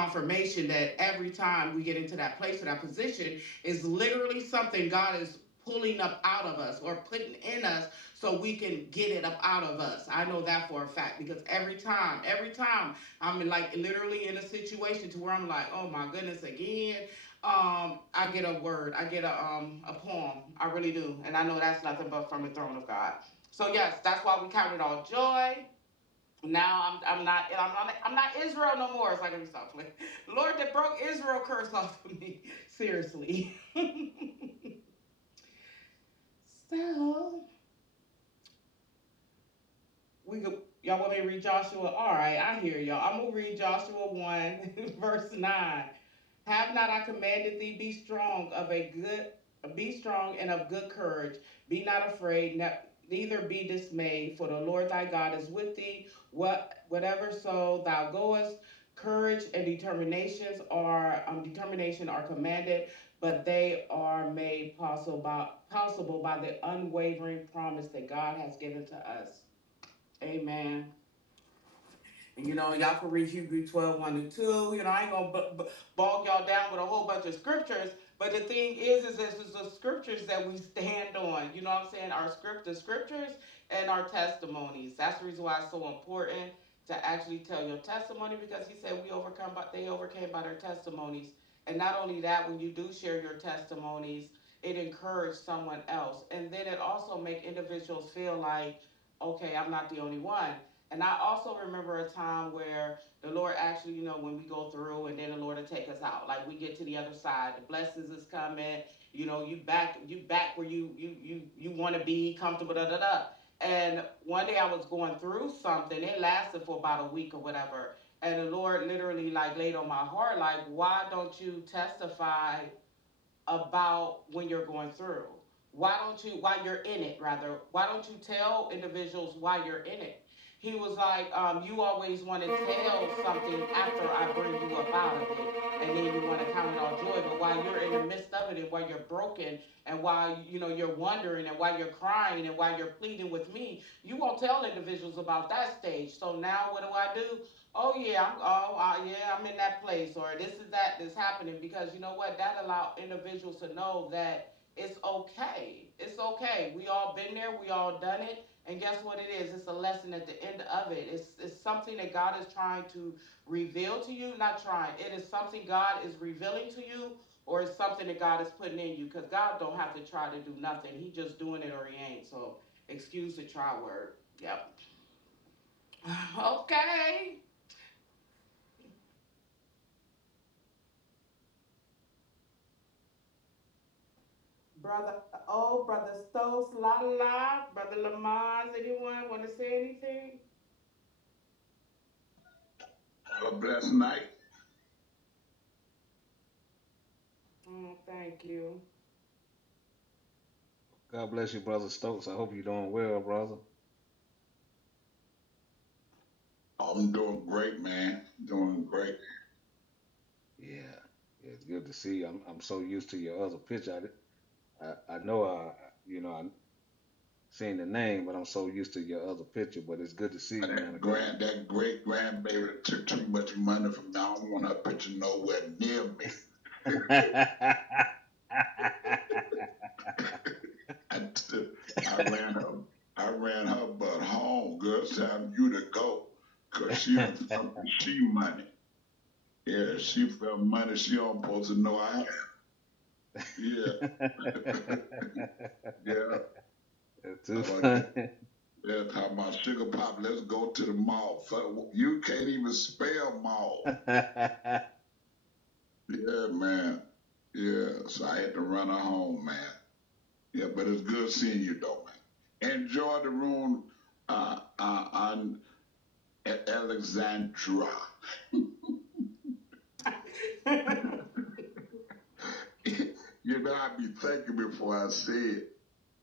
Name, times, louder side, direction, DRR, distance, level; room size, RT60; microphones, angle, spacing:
voice 1, 0.0-5.4 5.7-25.6 26.4-34.7 35.5-35.9 36.7-37.4 40.2-40.5 40.8-45.9 46.5-49.3 49.6-52.7 53.1-56.6 56.9-69.2 70.2-70.9 71.8-77.9 78.2-86.5 86.9-91.3 91.7-94.2 94.6-98.7 99.2-100.6 100.9-102.9 103.2-108.8 109.1-113.2 113.6-117.9 118.2-122.7 123.5-125.4 125.7-130.1 130.4-135.5 135.8-139.6 139.8-147.4 147.7-154.4 154.8-158.4 158.6-167.1 167.5-172.5 172.9-174.1 174.4-174.9 176.0-177.4 177.8-177.9 184.8-190.4 197.7-198.8 270.2-271.2, equal, 20° left, -1 dB, 3.0 m, -33 dB
sound 1, 132.5-138.2, right 1 dB, 15° right, 1.8 m, -35 dB
voice 2, 193.2-194.2 206.8-209.1 220.6-226.4 226.6-227.3 230.2-230.3 231.1-232.8 233.2-236.2 236.7-238.6 239.7-242.5 243.6-243.9 244.9-245.0 245.3-245.4 246.0-246.4 247.5-247.9 248.8-253.8 256.1-257.0 257.5-259.8 260.5-262.2 262.6-263.8 264.3-265.5 266.4-269.5 271.9-272.0 272.4-275.6, left 3 dB, 75° left, 3 dB, 1.5 m, -32 dB
voice 3, 201.1-203.6 209.2-209.4 210.6-211.0 211.4-214.1 214.8-216.5 217.5-221.3 222.2-222.3 222.6-222.7 226.2-226.4 226.8-228.1 228.5-229.4 230.0-230.1 232.0-232.4 236.9-237.6 239.9-240.1 243.3-243.6 244.2-246.4 247.2-248.3 253.8-254.8, equal, ahead, 4 dB, 0.4 m, -34 dB
12.0 x 7.5 x 2.7 m, 0.38 s
head